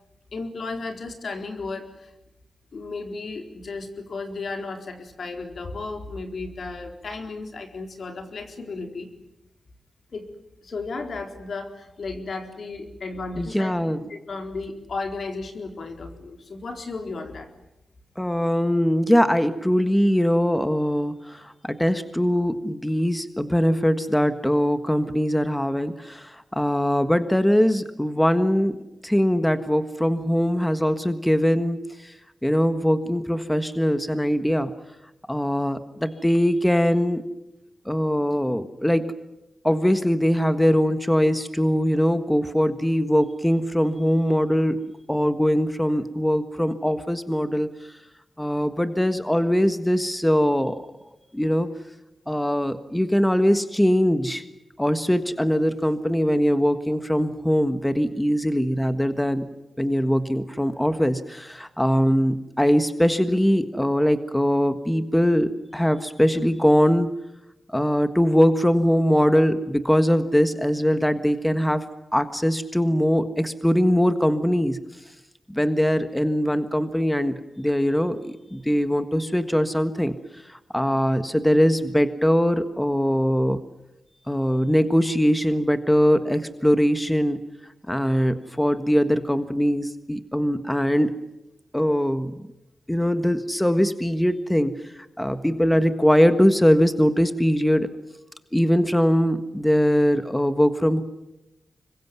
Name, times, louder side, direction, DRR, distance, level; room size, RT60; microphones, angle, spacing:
voice 1, 0.3-2.1 2.7-9.1 10.1-10.3 10.6-17.5, left 3 dB, 70° left, 5 dB, 4.2 m, -34 dB
voice 2, 13.4-14.1 18.2-28.8 29.0-32.1 32.4-34.7 35.3-37.3 37.8-39.1 39.6-44.8 45.1-47.7 48.4-50.7 51.3-51.7 52.3-54.4 54.8-59.5 59.8-67.1 67.7-71.8 72.1-74.8 75.5-80.2 80.4-83.6 84.3-87.4 87.9-91.2 91.7-92.3 92.9-97.9 98.5-101.0, equal, 10° left, 10 dB, 1.5 m, -21 dB
26.0 x 22.5 x 9.5 m, 0.91 s
cardioid pair, 70°, 0 cm